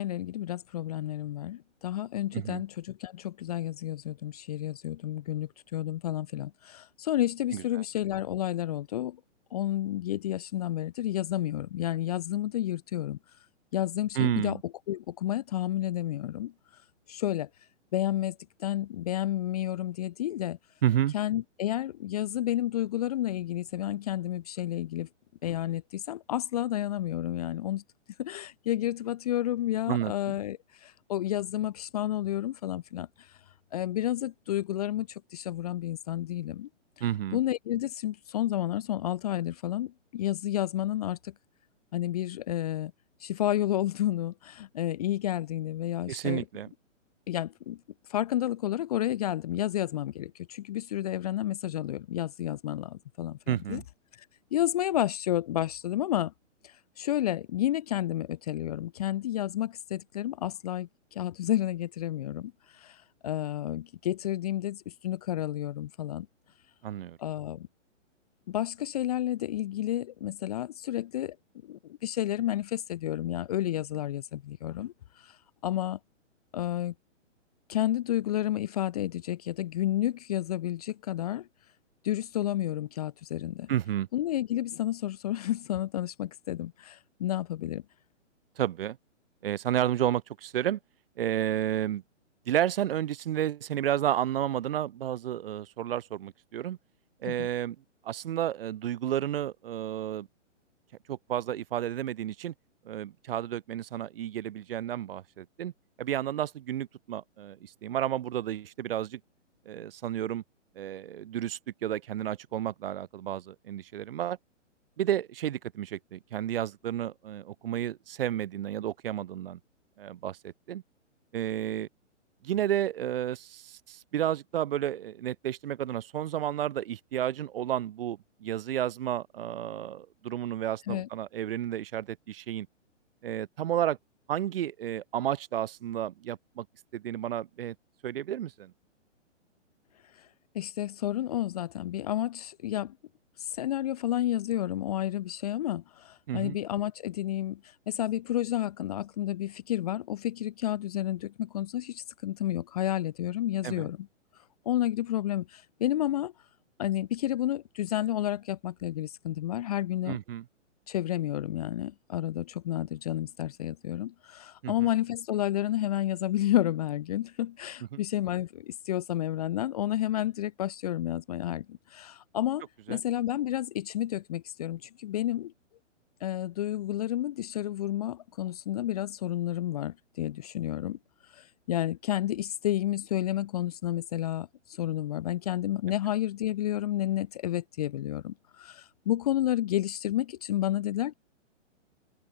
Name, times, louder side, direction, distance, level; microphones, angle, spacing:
voice 1, 0.0-9.2 9.5-13.2 13.7-14.6 14.9-16.5 17.1-17.5 17.9-20.6 21.1-25.1 25.4-27.8 28.2-33.3 33.7-36.7 37.3-41.3 41.9-42.9 43.2-46.4 47.3-47.8 48.1-53.8 54.1-54.2 54.5-56.3 56.6-66.3 67.2-67.7 68.5-71.4 71.6-75.4 75.6-76.0 76.5-76.9 77.7-81.5 82.0-83.7 84.1-87.8 97.2-97.5 130.9-131.1 140.5-143.0 143.4-154.1 154.7-156.3 156.8-160.2 160.9-175.5 176.2-181.0 181.3-191.1, left 13 dB, 30° left, 0.8 m, -31 dB
voice 2, 14.2-14.6 20.8-21.1 29.9-30.4 37.0-37.4 46.1-46.7 53.5-53.8 66.8-67.2 83.7-84.1 88.6-89.0 89.4-90.8 91.2-92.0 92.5-96.8 97.2-97.8 98.0-100.3 101.1-102.5 102.8-105.7 106.0-109.2 109.7-110.4 110.8-114.4 115.0-119.6 120.0-120.8 121.3-121.9 122.4-132.7 133.2-134.0 134.3-136.7 136.9-137.7 138.0-138.7 146.3-146.6 153.6-153.9 160.1-160.4 164.6-164.9 167.9-168.0 172.9-173.0, right 11 dB, 50° right, 2.5 m, -31 dB
hypercardioid pair, 160°, 37 cm